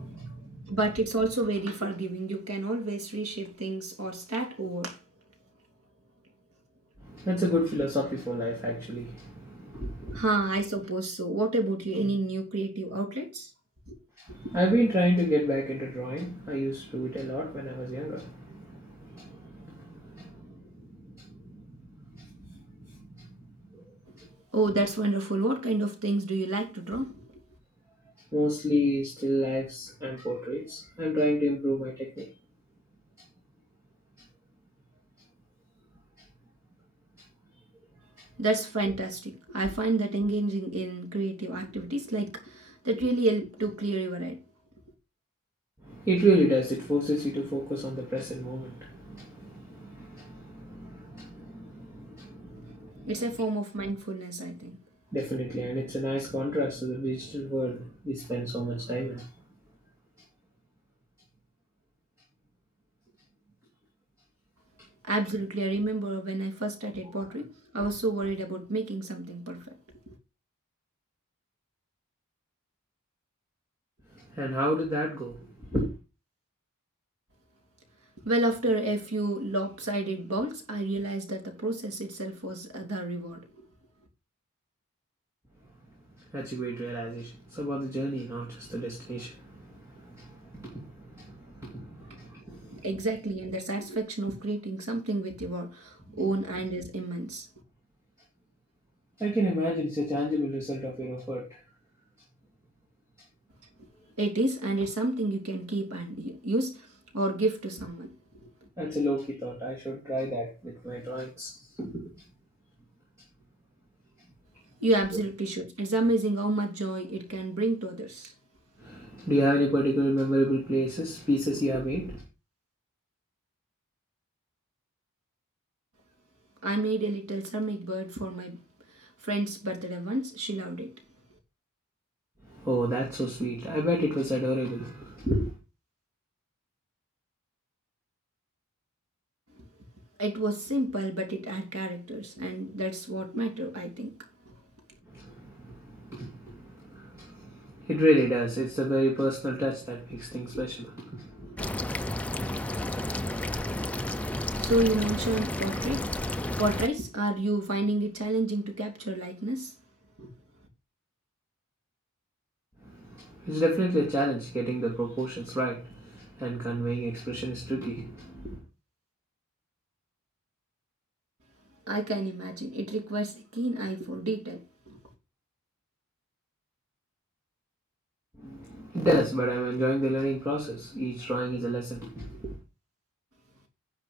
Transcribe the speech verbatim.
but it's also very forgiving. You can always reshape things or start over. That's a good philosophy for life, actually. Huh, I suppose so. What about you? Any new creative outlets? I've been trying to get back into drawing. I used to do it a lot when I was younger. Oh, that's wonderful. What kind of things do you like to draw? Mostly still lifes and portraits. I'm trying to improve my technique. That's fantastic. I find that engaging in creative activities like that really help to clear your head. It really does. It forces you to focus on the present moment. It's a form of mindfulness, I think. Definitely, and it's a nice contrast to the digital world we spend so much time in. Absolutely. I remember when I first started pottery, I was so worried about making something perfect. And how did that go? Well, after a few lopsided bowls, I realized that the process itself was uh, the reward. That's a great realization. It's about the journey, not just the destination. Exactly, and the satisfaction of creating something with your own hand is immense. I can imagine it's a tangible result of your effort. It is, and it's something you can keep and u- use or give to someone. That's a low key thought. I should try that with my drawings. You absolutely should. It's amazing how much joy it can bring to others. Do you have any particular memorable places, pieces you have made? I made a little ceramic bird for my friend's birthday once. She loved it. Oh, that's so sweet. I bet it was adorable. It was simple, but it had characters, and that's what matter, I think. It really does. It's a very personal touch that makes things special. So you mentioned portrait. Portraits. Are you finding it challenging to capture likeness? It's definitely a challenge getting the proportions right and conveying expression is tricky. I can imagine. It requires a keen eye for detail. It does, but I'm enjoying the learning process. Each drawing is a lesson.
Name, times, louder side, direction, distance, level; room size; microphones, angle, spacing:
voice 1, 0.0-0.6 7.0-10.2 14.2-21.8 22.1-22.6 23.7-23.8 28.3-32.3 45.8-53.1 55.1-59.3 74.3-75.9 86.3-89.4 90.1-92.8 99.2-101.5 108.8-112.1 118.8-122.2 132.5-135.5 145.1-151.7 163.1-168.6 178.4-182.5, equal, 15° right, 2.5 m, -30 dB
voice 2, 0.7-5.0 10.1-13.5 13.9-14.0 24.5-27.4 38.4-44.4 53.1-54.8 65.1-69.6 70.1-70.2 78.2-83.7 92.7-97.5 104.2-106.9 107.1-108.1 108.4-108.5 114.8-118.3 126.6-128.6 128.9-130.9 140.2-144.2 144.4-144.6 154.6-159.7 160.2-160.3 171.9-175.0, right 2 dB, 90° right, 3.3 m, -30 dB
sound 1, 151.6-156.9, left 1 dB, 5° left, 0.4 m, -32 dB
10.5 x 5.2 x 6.1 m
head